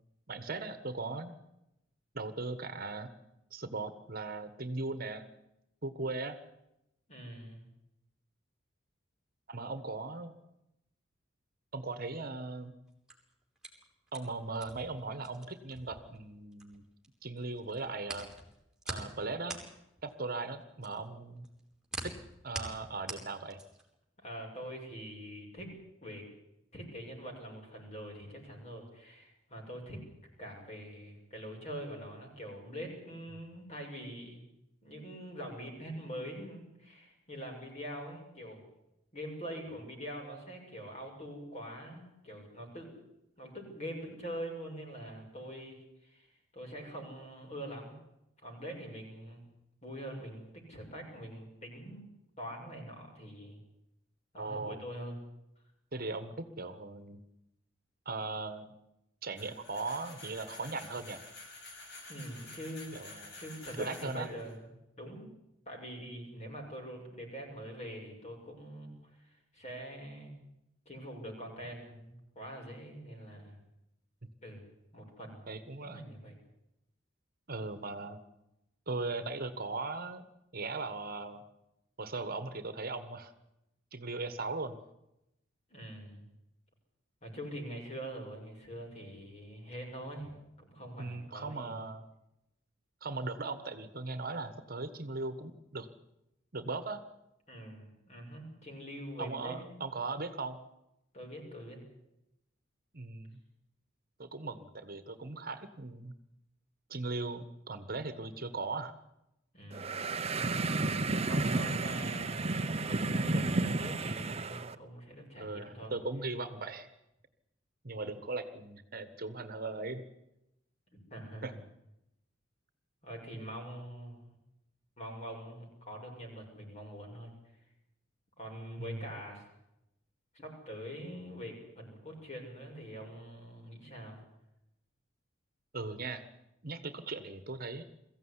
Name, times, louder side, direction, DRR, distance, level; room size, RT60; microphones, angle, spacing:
voice 1, 0.3-1.3 2.1-3.1 3.5-5.2 5.8-6.4 9.5-10.4 11.7-12.7 14.1-16.8 17.2-18.3 18.8-19.6 20.0-21.5 22.0-22.1 22.4-23.6 39.5-39.6 54.4-54.8 55.9-57.2 58.0-58.7 59.2-61.2 62.9-63.4 63.8-64.3 75.5-76.1 77.5-78.2 78.9-80.3 80.5-81.4 82.0-83.3 83.9-84.8 91.0-92.1 93.0-95.9 96.5-97.0 99.2-100.6 102.9-103.4 104.2-106.1 106.9-108.9 115.4-116.9 117.8-120.0 121.4-121.5 128.8-129.1 135.7-136.2 136.6-137.8, right 3 dB, 45° right, 11 dB, 1.5 m, -38 dB
voice 2, 7.1-7.6 24.2-26.3 26.7-30.1 30.4-34.5 34.8-38.6 39.1-43.0 43.4-46.3 46.5-48.0 48.4-49.5 49.8-52.1 52.4-53.6 54.3-55.3 62.1-63.0 63.4-65.3 65.6-68.9 69.2-70.4 70.8-73.6 74.4-74.6 74.9-75.5 75.8-76.4 85.7-86.3 87.2-90.3 90.6-91.8 97.5-99.8 101.1-101.8 109.5-110.2 111.1-115.9 120.9-121.6 123.0-124.3 125.0-127.3 128.4-129.5 130.3-134.2, equal, 35° left, 1 dB, 7.0 m, -44 dB
sound 1, 12.9-17.1 17.4-24.0, right 2 dB, 5° right, 4.5 m, -44 dB
Round Bells, 59.4-64.6, left 2 dB, 55° left, 6.1 m, -50 dB
sound 2, 109.7-114.8, right 2 dB, 30° right, 0.9 m, -32 dB
22.5 x 15.5 x 9.9 m, 0.87 s
head